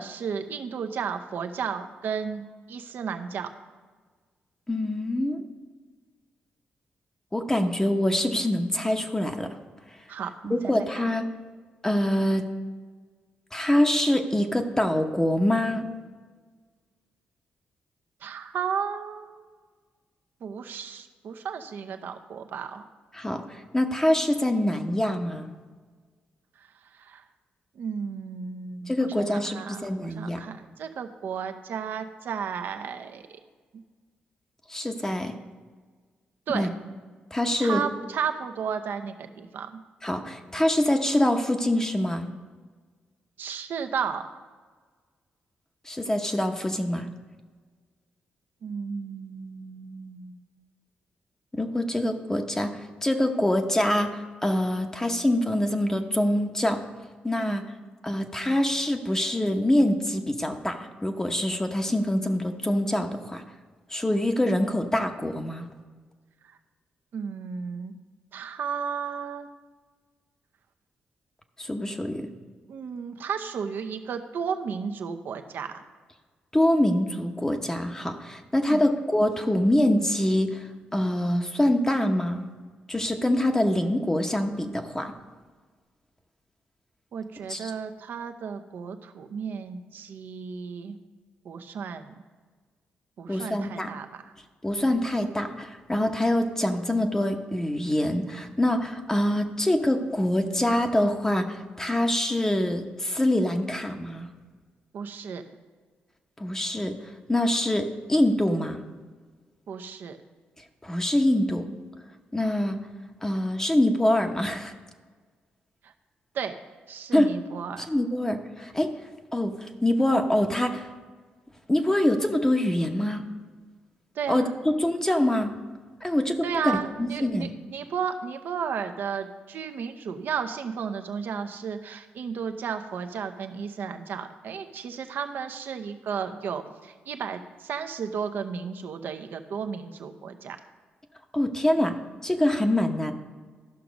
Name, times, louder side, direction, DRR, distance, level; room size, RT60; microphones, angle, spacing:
voice 1, 0.0-2.4 2.7-3.5 10.1-10.9 18.2-19.4 20.4-22.9 27.0-27.2 27.8-33.2 33.7-33.8 36.5-36.7 37.6-39.8 43.4-44.2 48.6-50.4 57.4-57.6 67.1-67.9 68.3-69.5 72.7-75.8 78.7-78.8 87.1-91.0 91.4-92.1 93.2-94.1 104.9-105.4 109.7-110.2 116.3-116.5 116.9-117.9 124.2-124.5 126.0-126.1 126.4-140.6, right 6 dB, 75° right, 7 dB, 0.8 m, -33 dB
voice 2, 4.7-5.4 7.3-9.5 10.5-11.3 11.8-12.5 13.5-15.9 23.1-25.5 28.9-30.5 34.7-35.3 36.5-36.7 37.3-37.8 40.0-42.3 45.9-47.1 51.5-56.8 57.2-57.6 58.0-63.4 63.9-65.6 71.6-72.3 76.5-82.4 82.9-85.1 87.5-87.7 93.3-93.9 94.6-104.3 106.4-107.0 107.3-108.8 110.8-111.6 112.3-112.8 113.2-114.7 117.1-117.3 117.9-118.9 119.3-120.9 121.7-123.2 124.3-125.5 126.0-127.5 141.3-142.0 142.2-143.1, left 1 dB, 15° left, 5 dB, 0.9 m, -25 dB
13.0 x 5.9 x 5.2 m, 1.5 s
cardioid pair, 75°, 4 cm